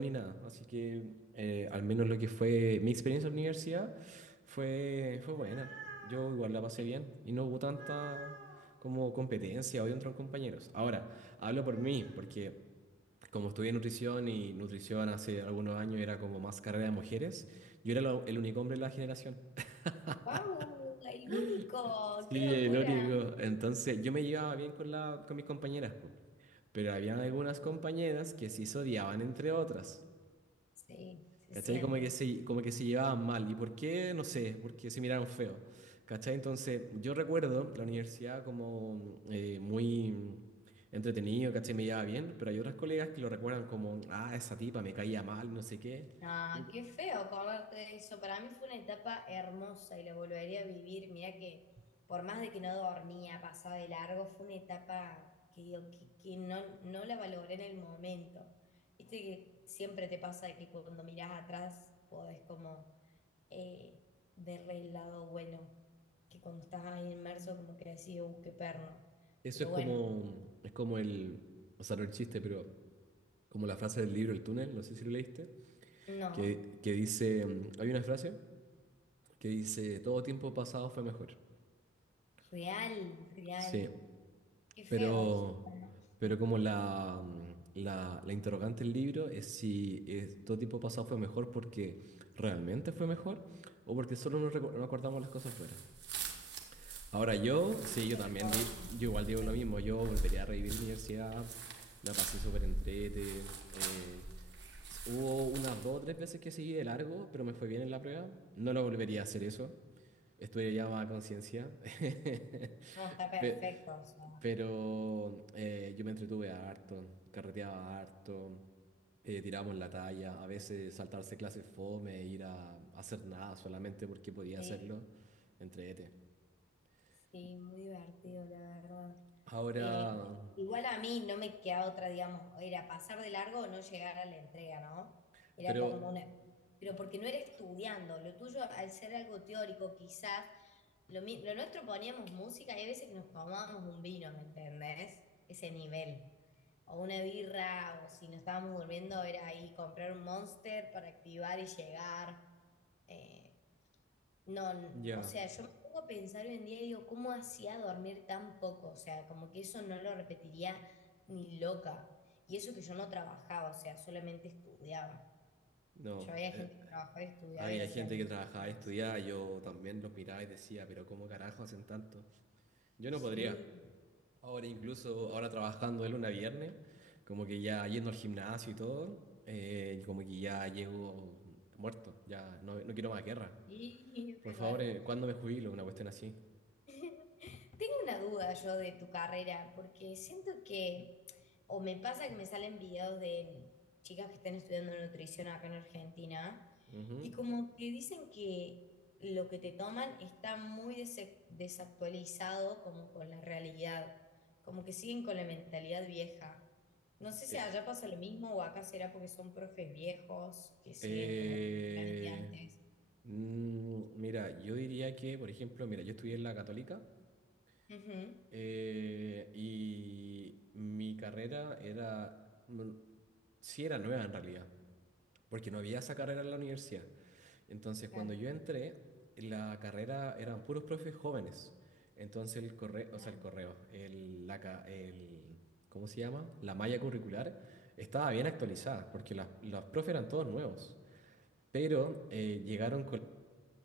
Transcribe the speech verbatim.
ni nada. Así que eh, al menos lo que fue mi experiencia en la universidad fue, fue buena. Yo igual la pasé bien y no hubo tanta como competencia hoy entre los compañeros. Ahora, hablo por mí, porque como estudié nutrición y nutrición hace algunos años era como más carrera de mujeres, yo era lo- el único hombre de la generación. ¡Wow! El único, qué Sí, el locura. único. Entonces yo me llevaba bien con, la, con mis compañeras, po. Pero había algunas compañeras que sí se odiaban entre otras. Sí, se ¿Cachai? Como que siente. se, como que se llevaban mal. ¿Y por qué? No sé, porque se miraron feo. ¿Cachai? Entonces, yo recuerdo la universidad como eh, muy entretenido, ¿cachai? Me llevaba bien, pero hay otras colegas que lo recuerdan como, ah, esa tipa me caía mal, no sé qué. No, qué feo acordarte de eso. Para mí fue una etapa hermosa y la volvería a vivir. Mira que por más de que no dormía, pasaba de largo, fue una etapa que digo que, que no, no la valoré en el momento. Viste que siempre te pasa de que cuando mirás atrás podés como eh, verle el lado bueno, que cuando estás ahí inmerso como que decís, uh, qué perno. Eso es Pero bueno, como, es como el, o sea, no el chiste, pero como la frase del libro El túnel, no sé si lo leíste, que, no. que dice, hay una frase que dice, todo tiempo pasado fue mejor. Real, Sí, real. Qué feo eso. pero, pero como la, la, la interrogante del libro es si es- todo tiempo pasado fue mejor porque realmente fue mejor o porque solo nos, reco- nos acordamos las cosas fuera. Ahora yo, sí, yo también, di- yo igual digo lo mismo, yo volvería a revivir la universidad, la pasé súper entrete, eh, hubo unas dos o tres veces que seguí de largo, pero me fue bien en la prueba, no lo volvería a hacer eso, estoy ya más a conciencia, No, está Pe- perfecto. O sea, pero eh, yo me entretuve harto, carreteaba harto, eh, tirábamos la talla, a veces saltarse clases fome, ir a, a hacer nada solamente porque podía hacerlo, sí, entrete. sí, muy divertido, la verdad. Eh, Ahora, igual a mí no me queda otra, digamos, era pasar de largo o no llegar a la entrega, ¿no? Era pero como una... Pero porque no era estudiando, lo tuyo al ser algo teórico, quizás, lo, mi- lo nuestro poníamos música y hay veces que nos tomábamos un vino, ¿me entendés? Ese nivel. O una birra, o si nos estábamos durmiendo, era ahí comprar un Monster para activar y llegar. Eh, no, n- o ya, sea, yo me pongo a pensar hoy en día y digo, ¿cómo hacía dormir tan poco? O sea, como que eso no lo repetiría ni loca. Y eso que yo no trabajaba, o sea, solamente estudiaba. Yo no. había gente que eh, trabajaba y estudiaba y no había hacía gente que nada. trabajaba y estudiaba, yo también los miraba y decía, pero ¿cómo carajo hacen tanto? Yo no podría. Sí, Ahora incluso, ahora trabajando de lunes a viernes, como que ya yendo al gimnasio y todo, eh, como que ya llego muerto, ya no, no quiero más guerra. y Por favor, eh, ¿cuándo me jubilo? Una cuestión así. tengo una duda yo de tu carrera, porque siento que, o me pasa que me salen videos de chicas que están estudiando nutrición acá en Argentina, y Ujú. como que dicen que lo que te toman está muy dese- desactualizado como con la realidad, como que siguen con la mentalidad vieja. No sé si Eh, allá pasa lo mismo o acá será porque son profes viejos que siguen como con los planes de eh, antes. mm, mira, yo diría que, por ejemplo, mira, yo estudié en la Católica. Ujú. Eh, y mi carrera era, mm, sí era nueva en realidad, porque no había esa carrera en la universidad. Entonces, cuando yo Claro, entré, la carrera eran puros profes jóvenes. Entonces, el correo, o sea, el claro. correo, el, la, ca- el, ¿cómo se llama? La malla curricular estaba bien actualizada, porque las- los profes eran todos nuevos. Pero eh, llegaron con,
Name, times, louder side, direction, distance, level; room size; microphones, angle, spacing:
voice 1, 0.0-8.4 8.8-12.6 13.3-20.2 21.3-21.6 22.3-26.1 26.5-30.0 31.5-40.4 40.9-46.1 46.5-46.7 69.4-70.5 70.8-71.4 71.8-72.7 73.5-75.5 76.0-76.6 76.8-78.4 79.4-81.2 83.6-83.9 84.9-85.6 86.2-91.9 92.4-93.4 93.9-95.8 96.8-104.2 104.9-109.7 110.4-113.5 114.4-118.6 119.2-125.0 125.6-126.1 129.5-130.4 135.7-135.9 154.9-155.3 166.0-166.7 167.6-172.2 173.0-173.6 174.4-179.2 179.5-183.5 184.4-186.3 196.9-197.3 207.5-207.6 211.0-212.5 213.2-217.0 218.5-222.3 222.7-223.0 223.6-224.7 225.5-227.1 227.3-229.0 229.4-231.7 232.2-235.6 235.9-240.9 241.2-241.3 241.7-243.2, right 3 dB, 40° right, 0.4 m, -39 dB
sound 1, 5.1-6.2 7.7-8.6 11.4-12.2, right 3 dB, 80° right, 2.4 m, -50 dB
voice 2, 20.3-23.1 30.9-32.1 46.2-51.6 52.1-55.3 55.6-58.5 59.0-61.8 62.1-62.8 63.5-64.0 64.4-65.7 66.3-69.0 69.6-70.0 76.1-76.6 82.5-83.9 84.8-85.3 85.7-86.4 98.1-99.7 113.0-114.4 124.6-124.9 127.3-129.2 129.8-130.2 130.6-135.1 135.6-136.3 136.8-140.8 141.1-145.2 145.5-146.3 146.9-152.4 153.1-153.5 154.5-161.0 161.3-162.1 162.5-165.2 166.2-168.3 168.6-168.9 173.1-173.8 183.7-184.8 186.9-191.1 191.7-193.7 194.0-196.6 196.9-198.8 199.2-204.2 204.6-206.6 207.2-212.7 217.9-218.4 228.1-228.4 233.1-233.6 240.2-240.3, left 4 dB, 35° left, 0.4 m, -44 dB
sound 2, 95.3-106.0, right 3 dB, 60° right, 1.3 m, -40 dB
13.5 x 7.4 x 7.5 m
head